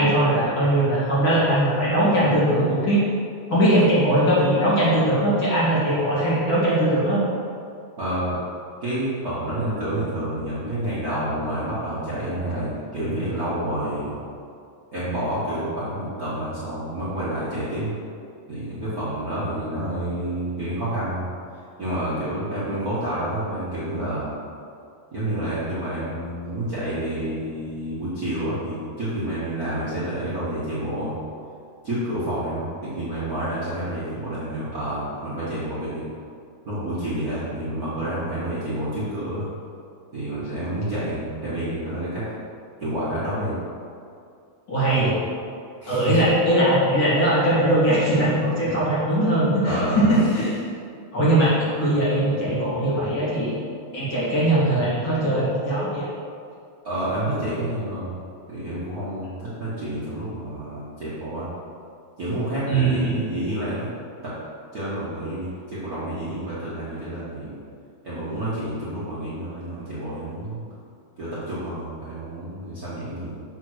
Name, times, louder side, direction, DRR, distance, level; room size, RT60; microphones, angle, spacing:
voice 1, 0.0-3.0 3.5-7.2 44.7-45.1 45.9-50.6 51.1-53.5 53.9-56.1 62.7-63.2, right 1 dB, 45° left, -9 dB, 2.8 m, -20 dB
voice 2, 8.0-8.4 8.8-14.2 14.9-18.0 18.5-21.3 21.8-24.3 25.1-31.2 31.8-36.0 36.6-39.5 40.1-42.3 42.8-43.6 45.8-46.2 49.6-50.3 56.8-58.2 58.5-61.5 62.2-63.9 64.2-64.3 64.7-67.6 68.0-70.6 71.2-73.4, right 1 dB, 40° right, -11 dB, 1.4 m, -29 dB
7.2 x 4.6 x 6.3 m, 2.4 s
omnidirectional pair, 3.4 m